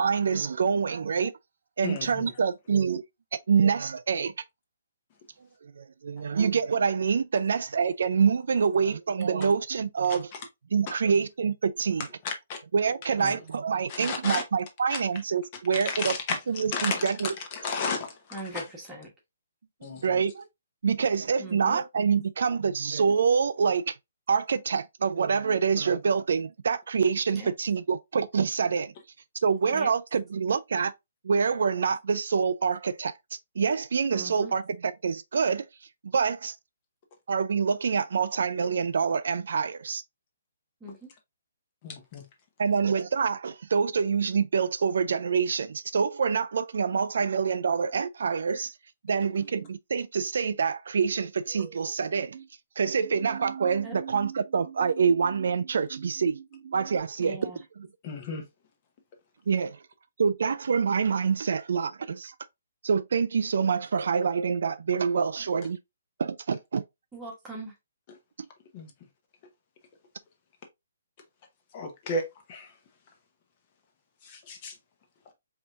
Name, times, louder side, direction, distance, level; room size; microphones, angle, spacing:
voice 1, 0.0-1.3 1.8-3.0 3.5-4.3 5.6-10.3 10.7-12.1 12.7-16.1 16.5-17.3 20.0-20.4 20.8-24.0 24.3-28.9 29.4-30.9 31.2-35.7 36.1-36.6 37.3-40.0 42.6-48.7 49.0-52.4 52.8-56.4 56.7-57.5 59.5-59.8 60.2-62.3 62.8-65.8 66.2-66.8, right 6 dB, 60° right, 0.3 m, -26 dB
voice 2, 1.8-2.3 12.2-12.6 13.2-13.3 13.9-14.4 14.9-15.0 15.8-16.4 16.7-17.1 17.5-18.1 18.5-18.6 19.8-20.0 41.8-42.3 58.0-58.4 68.7-68.9 71.7-72.7 74.2-74.7, left 4 dB, 25° left, 0.8 m, -33 dB
voice 3, 18.3-19.1 21.4-21.8 22.2-22.3 27.3-27.5 29.7-29.9 34.1-34.5 40.8-41.1 53.8-53.9 57.2-57.6 67.1-67.7, right 2 dB, 10° right, 1.2 m, -40 dB
sound 1, 49.2-49.7 51.5-52.5 52.9-57.0, right 8 dB, 30° right, 0.7 m, -44 dB
4.4 x 3.2 x 2.5 m
hypercardioid pair, 175°, 0 cm